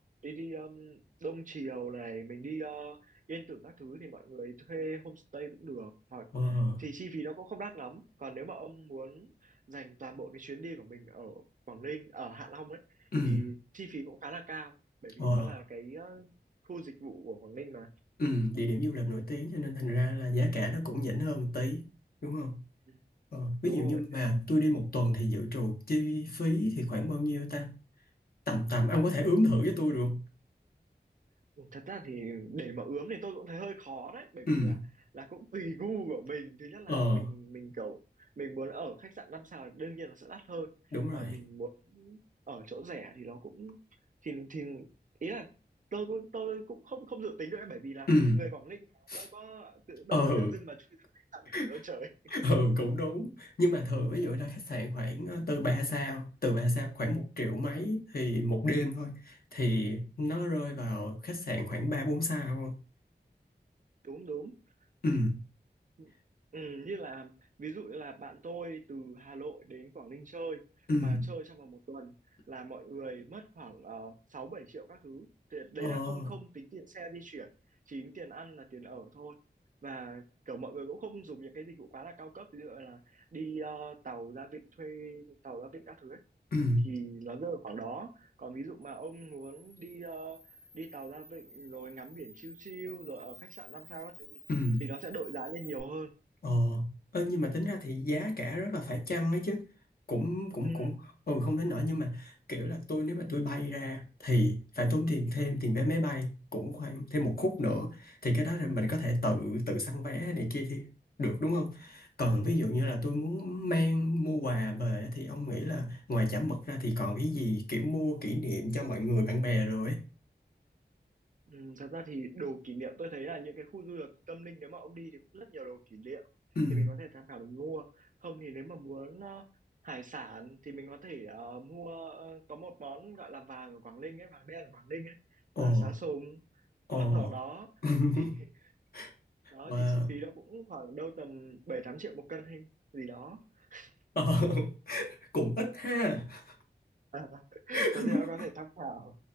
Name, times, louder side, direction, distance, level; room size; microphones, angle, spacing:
voice 1, 0.2-14.7 15.0-16.3 16.6-17.9 20.5-20.7 22.9-23.0 23.7-24.0 31.6-34.8 35.1-42.2 42.5-43.8 44.2-44.9 45.2-45.5 45.9-48.1 48.3-50.8 51.1-52.1 64.0-64.5 66.0-66.1 66.5-70.6 71.0-72.1 72.5-77.5 77.9-79.4 79.8-86.2 86.8-94.4 94.8-96.1 100.6-100.9 121.5-126.2 126.7-129.5 129.8-136.4 136.9-137.7 138.2-138.3 139.5-142.7 142.9-143.9 147.1-149.2, right 3 dB, 50° right, 0.4 m, -42 dB
voice 2, 6.3-6.8 13.1-13.4 15.2-15.5 18.2-21.9 22.2-22.6 23.3-27.8 28.5-30.2 34.5-34.9 36.9-37.4 40.9-41.4 48.1-48.4 49.1-49.3 50.1-50.5 51.5-51.7 52.3-62.7 65.0-65.4 70.9-71.3 75.8-76.3 86.5-86.9 94.5-94.9 96.4-99.7 100.1-101.0 101.3-110.9 111.2-120.0 126.6-127.0 135.6-135.9 136.9-137.3 137.8-138.4 138.9-139.1 139.7-140.1 144.2-146.5 147.7-148.2, left 1 dB, 60° left, 0.5 m, -30 dB
Camera, 88.8-95.8, left 1 dB, 10° left, 0.5 m, -53 dB
2.5 x 2.2 x 2.5 m
wide cardioid pair, 40°, 18 cm